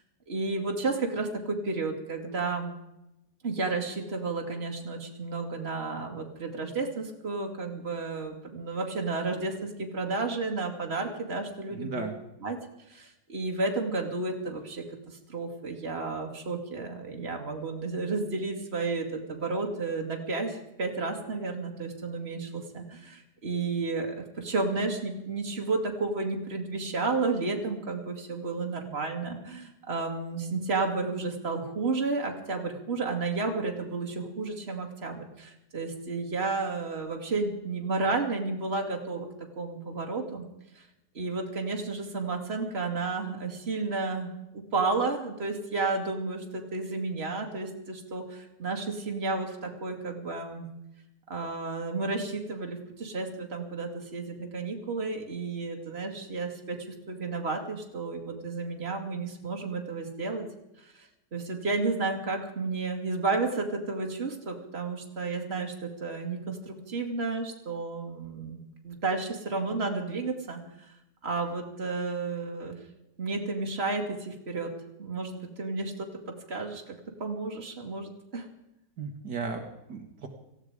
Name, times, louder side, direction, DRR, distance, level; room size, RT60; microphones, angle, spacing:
voice 1, 0.3-2.7 3.4-12.0 12.4-12.6 12.9-39.3 39.6-40.5 40.8-40.9 41.1-50.7 51.3-56.8 57.1-60.5 61.3-68.6 68.8-70.6 71.2-72.8 73.2-74.7 75.0-76.1 76.5-78.5, right 3 dB, 35° right, 3 dB, 2.5 m, -32 dB
voice 2, 11.7-12.2 79.0-80.3, right 4 dB, 65° right, 3 dB, 2.2 m, -36 dB
18.0 x 15.5 x 5.0 m, 0.89 s
omnidirectional pair, 1.9 m